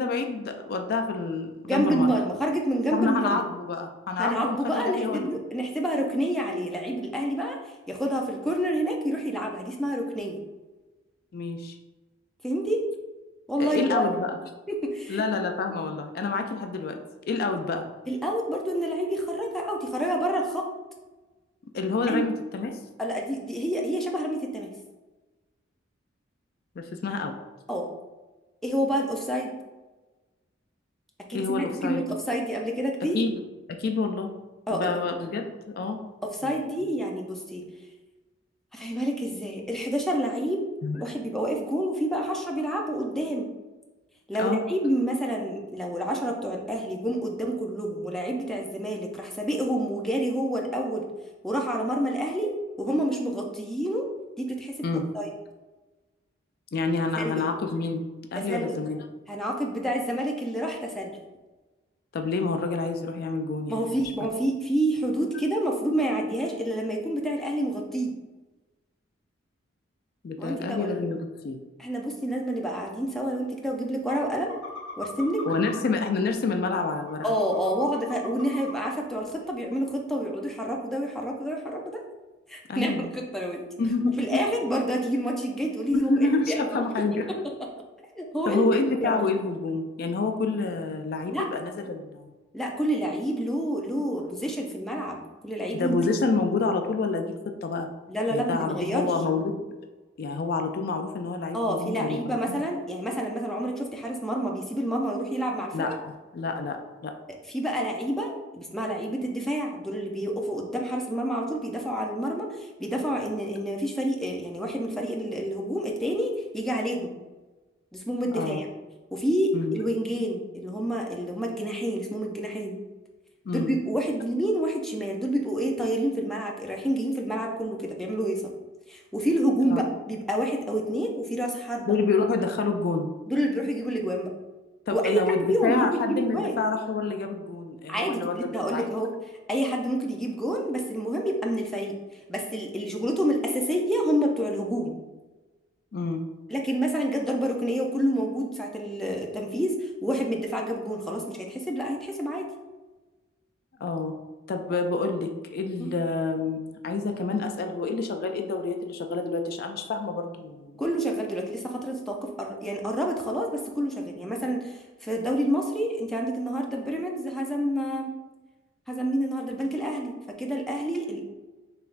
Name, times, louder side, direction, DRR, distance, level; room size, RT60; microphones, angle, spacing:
voice 1, 0.0-2.1 2.9-5.3 11.3-11.7 13.6-14.4 15.1-17.0 17.3-17.9 21.7-22.8 26.8-27.4 31.3-32.1 33.1-33.4 33.7-34.3 34.7-35.5 35.8-36.0 36.4-36.9 40.8-41.0 44.4-44.6 54.8-55.1 56.7-58.0 58.3-59.0 62.1-64.0 70.2-71.6 75.5-77.3 82.7-83.1 83.8-84.4 85.9-87.4 88.5-92.3 95.7-97.9 98.3-99.6 100.2-102.6 105.7-107.1 118.3-118.6 119.5-119.8 123.5-123.7 129.7-129.8 131.9-133.1 134.9-138.9 145.9-146.3 153.8-154.2 154.5-160.8, left 4 dB, 50° left, 6 dB, 0.4 m, -28 dB
voice 2, 1.6-3.4 4.2-7.6 7.9-10.4 12.4-12.8 13.5-14.1 14.7-15.2 18.1-20.7 22.1-22.2 23.0-24.7 27.7-27.9 28.6-29.5 31.3-33.3 34.7-35.0 36.2-37.6 38.7-40.6 40.9-43.5 44.3-51.1 51.4-54.1 54.4-54.9 55.1-55.3 57.2-57.5 58.3-58.8 59.3-61.2 63.7-68.1 70.4-71.0 71.8-74.6 75.0-75.4 77.2-82.0 82.5-83.7 84.2-87.4 88.2-88.7 89.0-89.2 91.3-91.5 92.5-96.1 98.1-99.1 101.5-106.0 107.5-117.1 117.9-118.7 119.1-122.8 123.5-128.4 128.9-132.0 133.3-134.3 134.9-136.6 137.9-139.1 139.5-141.9 142.3-144.9 146.5-152.5 155.8-155.9 160.8-168.1 168.9-171.2, right 1 dB, ahead, -1 dB, 0.5 m, -28 dB
sound 1, 73.4-73.5 74.1-74.2 74.5-75.7 76.2-76.3 76.8-78.9 79.3-79.4 79.7-79.8, left 3 dB, 75° left, 1.0 m, -39 dB
5.8 x 3.4 x 2.5 m, 1.2 s
head